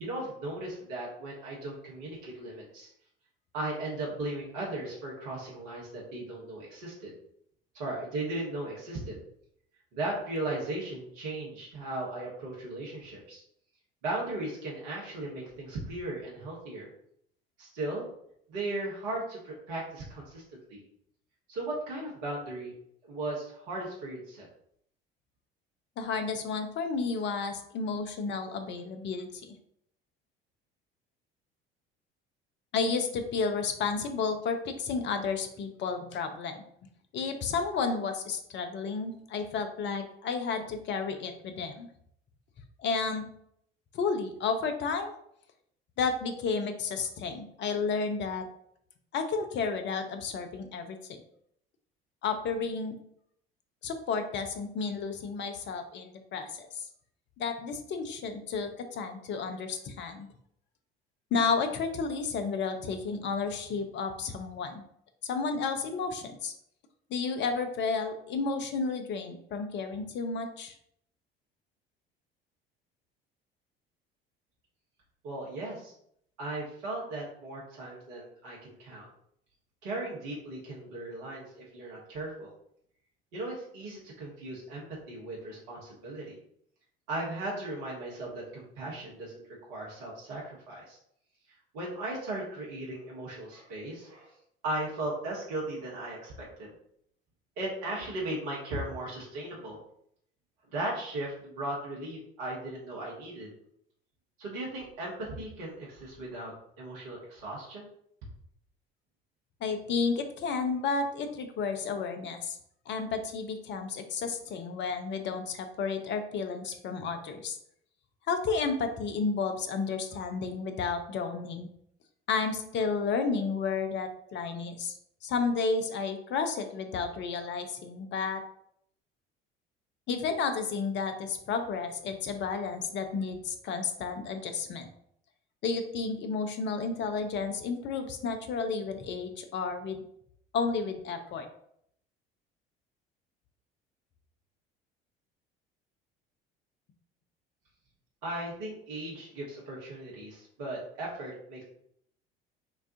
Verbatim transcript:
You know, I've noticed that when I don't communicate limits, I end up blaming others for crossing lines that they don't know existed. Sorry, they didn't know existed. That realization changed how I approach relationships. Boundaries can actually make things clearer and healthier. Still, they're hard to pr- practice consistently. So, what kind of boundary was hardest for you to set? The hardest one for me was emotional availability. I used to feel responsible for fixing others' people problem. If someone was struggling, I felt like I had to carry it with them. And fully over time, that became exhausting. I learned that I can care without absorbing everything. Offering support doesn't mean losing myself in the process. That distinction took a time to understand. Now I try to listen without taking ownership of someone, someone else's emotions. Do you ever feel emotionally drained from caring too much? Well, yes, I've felt that more times than I can count. Caring deeply can blur lines if you're not careful. You know, it's easy to confuse empathy with responsibility. I've had to remind myself that compassion doesn't require self sacrifice. When I started creating emotional space, I felt less guilty than I expected. It actually made my care more sustainable. That shift brought relief I didn't know I needed. So, do you think empathy can exist without emotional exhaustion? I think it can, but it requires awareness. Empathy becomes exhausting when we don't separate our feelings from others. Healthy empathy involves understanding without drowning. I'm still learning where that line is. Some days I cross it without realizing, but even noticing that is progress, it's a balance that needs constant adjustment. Do you think emotional intelligence improves naturally with age or with only with effort? I think age gives opportunities, but effort makes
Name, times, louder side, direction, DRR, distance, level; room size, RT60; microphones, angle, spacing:
voice 1, 0.0-2.9 3.5-7.2 7.7-9.2 9.9-13.4 14.0-16.9 17.6-18.1 18.5-20.8 21.5-22.7 23.1-24.5 75.2-75.9 76.4-79.1 79.8-82.5 83.3-86.4 87.1-89.4 89.7-91.0 91.7-94.3 94.6-96.7 97.6-99.8 100.7-103.5 104.4-106.5 106.8-107.9 148.2-151.6, right 2 dB, 60° right, -4 dB, 1.2 m, -37 dB
voice 2, 26.0-29.6 32.7-36.6 37.1-41.9 42.8-43.3 43.9-45.1 46.0-48.5 49.1-51.0 52.2-52.9 53.8-56.9 57.4-60.3 61.3-64.8 65.2-66.5 67.1-70.7 109.6-112.6 112.9-117.6 118.3-121.7 122.3-124.9 125.2-128.4 130.1-134.9 135.6-140.0 140.5-141.5, left 5 dB, 40° left, 7 dB, 0.6 m, -32 dB
5.9 x 2.4 x 2.6 m, 0.70 s
figure-of-eight pair, 60°, 30 cm